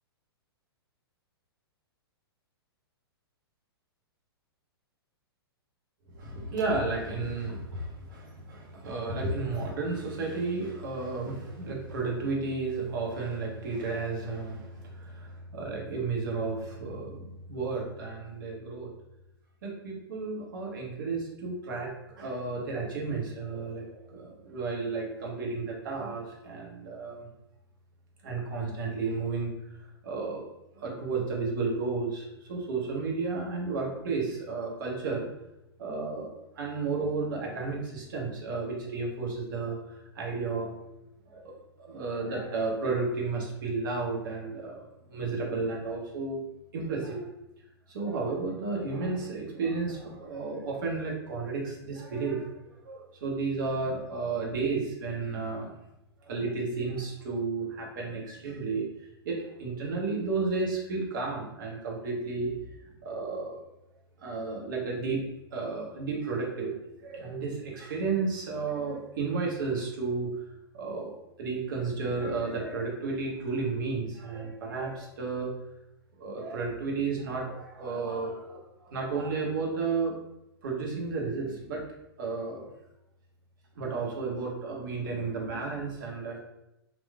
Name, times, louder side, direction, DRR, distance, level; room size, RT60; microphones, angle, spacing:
voice 1, 6.1-18.9 19.6-27.3 28.2-29.8 30.0-30.4 30.7-35.3 35.8-40.7 41.3-41.5 41.8-46.4 46.7-47.4 47.9-55.7 56.2-58.9 59.2-62.5 63.0-63.6 64.2-65.2 65.5-70.3 70.7-71.1 71.4-75.5 76.2-80.1 80.6-81.8 82.2-82.7 83.8-86.4, right 4 dB, 50° right, -1 dB, 0.8 m, -33 dB
3.0 x 2.1 x 2.2 m, 0.88 s
figure-of-eight pair, 110°, 13 cm